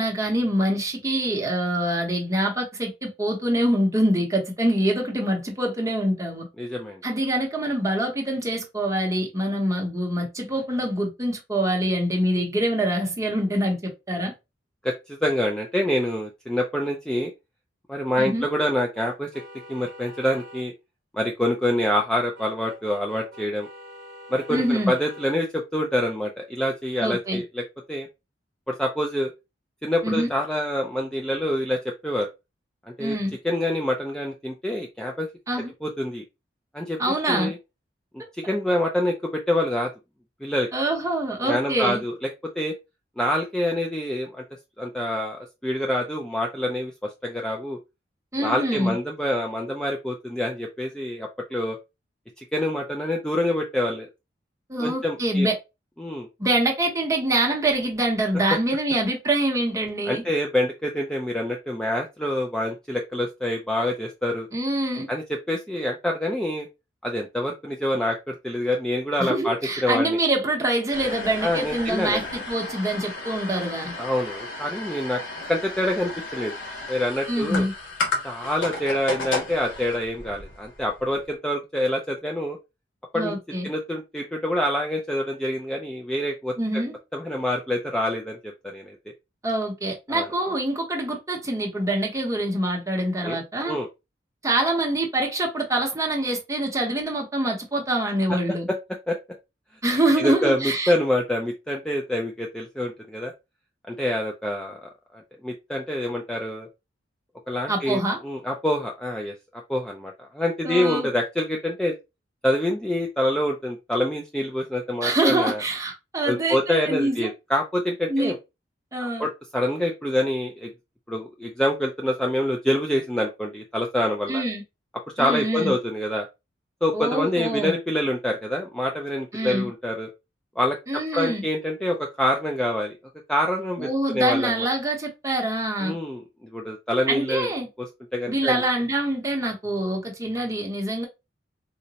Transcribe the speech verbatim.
గానీ మనిషికి ఆహ్, అది జ్ఞాపక శక్తి పోతూనే ఉంటుంది. ఖచ్చితంగా ఏదోకటి మర్చిపోతూనే ఉంటాము. నిజమే అండి. అది గనక మనం బలోపేతం చేసుకోవాలి. మనం మ గు మర్చిపోకుండా గుర్తుంచుకోవాలి అంటే మీ దగ్గరేమైనా రహస్యాలుంటే నాకు చెప్తారా? ఖచ్చితంగా అండి. అంటే నేను చిన్నప్పటి నుంచి మరి మా హుహు. ఇంట్లో గూడా నా జ్ఞాపక శక్తికి మరి పెంచడానికి మరి కొన్ని కొన్ని ఆహారపు అలవాట్లు అలవాటు చేయడం. మరి కొన్ని కొన్ని హుహు. పద్ధతులనేవి చెప్తూ ఉంటారనమాట. ఇలా చెయ్యి, అలా ఓకే. చెయ్యి. లేకపోతే ఇప్పుడు సపోజ్ చిన్నప్పుడు హుహు. చాలా మంది ఇళ్లలో ఇలా చెప్పేవారు. అంటే హ్మ్. చికెన్ గాని, మటన్ గాని తింటే జ్ఞాపక శక్తి ఆ! తగ్గిపోతుంది అని చెప్పేసి అవునా? చికెన్, మటన్ ఎక్కువ పెట్టేవాళ్ళు గాదు పిల్లలకి. ఓహో! జ్ఞానం ఓకే. రాదు. లేకపోతే నాలుకే అనేది అంటే స్ అంత స్పీడ్‌గా రాదు. మాటలనేవి స్పష్టంగా రావు. నాలుకే హుహు. మందం బ మందమారిపోతుంది అని జెప్పేసి అప్పట్లో ఈ చికెను, మటన్ అనేది దూరంగా పెట్టేవాళ్ళు. కొంచెం ఓకే. ఈ బె హ్మ్. బెండకాయ తింటే జ్ఞానం పెరిగిద్దంటారు. దాని మీద మీ అభిప్రాయం ఏంటండి? అంటే బెండకాయ తింటే మీరన్నట్టు మ్యాథ్స్‌లో మంచి లెక్కలొస్తాయి. బాగా చేస్తారు హ్మ్. అని చెప్పేసి అంటారు గానీ, అది ఎంతవరకు నిజమో నాకు కూడా తెలీదు గానీ, నేను గూడా అలా పాటించిన అంటే వాడిని. మీరెప్పుడు ట్రై చేయలేదా? ఆ! బెండకాయ నేను తినడం తిన్నాను. మ్యాథ్స్ ఎక్కువ వచ్చిద్దని చెప్తూ ఉంటారుగా. అవును. కానీ నేను నాకంత తేడా కనిపించలేదు. మీరన్నట్టు హుహు. చాలా తేడా అయిందంటే, ఆ తేడా ఏం కాలేదు. అంతే అప్పటి వరకు ఎంతవరకు చ ఎలా చదివానో, అప్పటి నుంచి ఓకే. తినుతు తింటుంటే కూడా అలాగే చదవడం జరిగింది గానీ, వేరే కొత్త హుహు. కొత్తమైన మార్పులైతే రాలేదని చెప్తా నేనైతే. ఓకే. అవును. నాకు ఇంకొకటి గుర్తొచ్చింది ఇప్పుడు బెండకాయ గురించి మాట్లాడిన హ్మ్. తర్వాత. హ్మ్. చాలా మంది పరీక్షప్పుడు తలస్నానం చేస్తే నువ్వు చదివింది మొత్తం మర్చిపోతావు అనేవాళ్ళు. ఇదొక మిత్ అన్నమాట. మిత్ అంటే త మీకు తెలిసే ఉంటుంది గదా! అంటే అదొక అంటే మిత్ అంటే ఏమంటారు? ఒకలాంటి అపోహ. హ్మ్. అపోహ. ఆ! యెస్. అపోహ అన్నమాట. అలాంటిదేమి ఓహ్! ఉండదు. యాక్చువల్‌గా ఏంటంటే చదివింది తలలో ఉంటుంది. తల మీంచి నీళ్లు పోసినంత మాత్రాన అవి అదే కదా! పోతాయన్నది నిజం. లేదు. కాకపోతే ఏంటంటే ని ఆ! అప్పట్ సడెన్‌గా ఇప్పుడు గాని ఎగ్ ఇప్పుడు ఎగ్జామ్‌కి వెళ్తున్న సమయంలో జలుబు చేసిందనుకోండి తలస్నానం వల్ల. హ్మ్. అప్పుడు చాలా హ్మ్. హ్మ్. ఇబ్బందవుతుంది గదా! సో, కొంతమంది ఓహో! వినని పిల్లలుంటారు కదా! మాట వినని పిల్లలు హ్మ్. ఉంటారు. వాళ్ళకి హుహు. చెప్పడానికి ఏంటంటే ఒక కారణం గావాలి. ఒక కారణం ఓహ్! వెతుక్కునేవాళ్ళన్నమాట. దాన్నలాగా చెప్పారా? హ్మ్. ఇప్పుడు తల నీళ్ళు అంటే పోసుకుంటే గనుక వీళ్ళలా ఇంక అంటా ఉంటే నాకు ఒక చిన్నది నిజంగా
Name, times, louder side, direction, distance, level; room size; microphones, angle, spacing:
voice 1, 0.0-6.5 7.0-14.3 18.2-18.5 24.5-24.9 27.0-27.4 30.0-30.3 33.0-33.4 35.5-35.7 37.0-37.5 40.7-42.0 48.3-49.0 54.7-55.6 56.4-60.2 64.5-65.1 69.2-73.9 77.3-77.7 83.1-83.7 86.6-86.9 89.4-93.8 94.4-98.7 99.8-100.9 107.7-108.2 110.6-111.1 115.0-117.3 118.1-118.3 118.9-119.3 124.3-124.6 125.2-125.7 126.9-127.8 129.3-129.7 130.9-131.4 133.8-136.0 137.1-137.7 138.3-141.1, right 1 dB, 15° right, 0.8 m, -25 dB
voice 2, 6.6-7.0 14.8-17.3 17.9-19.3 19.7-20.7 21.1-23.7 24.3-27.6 27.9-28.1 28.7-29.3 29.8-32.3 33.0-33.2 33.4-35.3 35.8-36.2 36.7-37.0 37.3-37.6 38.5-39.9 40.4-40.7 41.4-42.3 42.6-42.7 43.2-44.4 44.8-47.8 48.4-51.8 52.4-54.1 54.8-55.5 56.0-56.3 60.1-64.5 65.1-66.7 67.0-70.2 71.4-72.2 74.0-76.6 76.9-77.7 78.2-82.6 83.1-83.3 83.6-86.8 87.1-88.4 88.6-89.0 90.1-90.3 93.2-93.4 93.7-93.9 98.3-98.4 98.7-98.8 99.1-99.2 100.2-103.3 103.9-104.9 105.4-106.7 107.5-109.3 109.7-111.9 112.4-115.6 116.2-118.4 119.0-120.7 121.1-124.4 125.2-126.2 126.8-130.1 130.6-132.9 133.3-133.9 134.1-134.7 135.8-137.5 137.8-137.9 138.1-138.6, left 1 dB, 5° left, 0.3 m, -26 dB
sound 1, 18.9-20.7 22.4-25.4, left 1 dB, 60° right, 0.7 m, -44 dB
sound 2, 70.9-81.3, left 2 dB, 85° left, 1.0 m, -33 dB
3.8 x 2.1 x 2.7 m
head